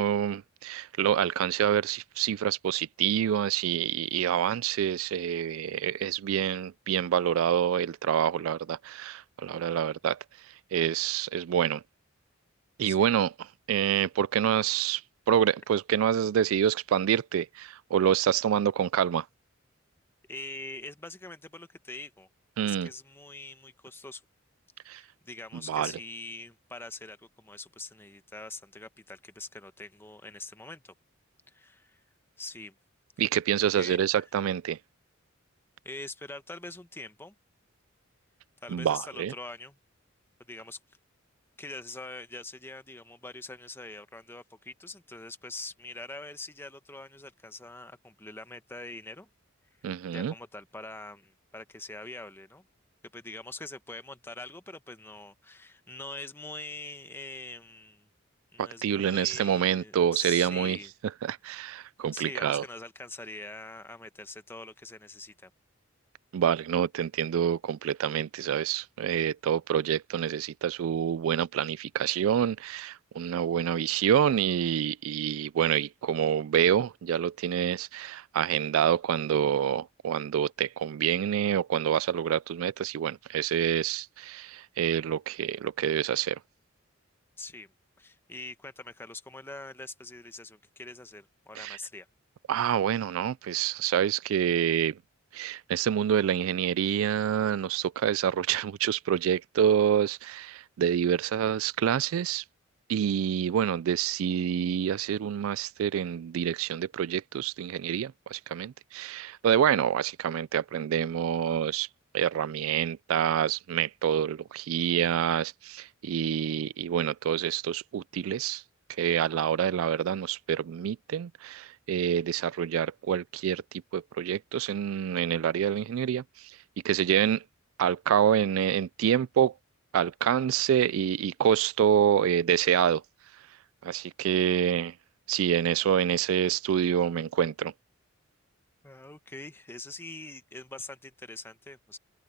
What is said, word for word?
lo alcance a ver ci- cifras positivas y, y avances, eh, es bien, bien valorado el trabajo, la verdad. A la hora de la verdad, es, es bueno. Y Sí. bueno, eh, ¿por qué no has progre- pues, qué no has decidido expandirte o lo estás tomando con calma? Eh, es básicamente por lo que te digo, es que Mm, es muy, muy costoso. Digamos que vale. sí, para hacer algo como eso, pues se necesita bastante capital que pues que no tengo en este momento. Sí, ¿Y qué piensas hacer eh, exactamente? eh, esperar tal vez un tiempo, tal vez hasta el Vale. otro año, pues digamos que ya se sabe, ya se llevan, digamos, varios años ahí ahorrando a poquitos, entonces pues mirar a ver si ya el otro año se alcanza a cumplir la meta de dinero, ya Ujú. como tal para, para que sea viable, ¿no? Que pues digamos que se puede montar algo, pero pues no, no es muy, em, no es Factible en este muy, momento sería muy sí, sí, digamos que complicado. no se alcanzaría a meterse todo lo que se necesita. Vale, no, te entiendo completamente, ¿sabes? Eh, todo proyecto necesita su buena planificación, una buena visión y, y bueno, y como veo, ya lo tienes agendado cuando, cuando te conviene o cuando vas a lograr tus metas y bueno, ese es eh, lo que, lo que debes hacer. Sí. Y cuéntame, Carlos, ¿cómo es la, la especialización que quieres hacer o la maestría? Ah, bueno, no, pues sabes que en este mundo de la ingeniería nos toca desarrollar muchos proyectos de diversas clases y bueno, decidí hacer un máster en dirección de proyectos de ingeniería, básicamente. Donde bueno, básicamente aprendemos herramientas, metodologías y, y bueno, todos estos útiles que a la hora de la verdad nos permiten eh, desarrollar cualquier tipo de proyectos en, en el área de la ingeniería y que se lleven al cabo en, en tiempo, alcance y, y costo eh, deseado. Así que sí, en eso, en ese estudio me encuentro. Ah, ok, eso sí es bastante interesante, pues,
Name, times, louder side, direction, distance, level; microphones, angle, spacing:
voice 1, 0.0-10.2 10.7-11.8 12.8-13.3 13.7-15.0 15.3-19.3 22.6-22.9 24.9-25.0 25.7-25.9 33.2-34.8 38.7-39.3 49.8-50.3 58.6-60.8 61.2-62.6 66.3-86.4 91.6-91.8 92.5-95.0 95.3-102.4 102.9-111.9 112.1-118.6 119.0-123.6 123.9-126.2 126.8-127.4 127.8-129.5 129.9-133.0 133.8-134.9 135.3-137.7, right 9 dB, 80° right, 0.3 m, -27 dB
voice 2, 20.3-22.3 22.6-24.2 24.8-30.9 31.5-32.0 32.4-32.8 33.8-34.0 35.8-37.3 38.6-39.8 40.5-40.8 41.6-49.3 50.1-52.6 53.1-58.1 58.5-60.9 62.1-65.5 87.4-87.7 88.0-92.1 138.8-142.0, left 2 dB, 10° left, 1.1 m, -43 dB
head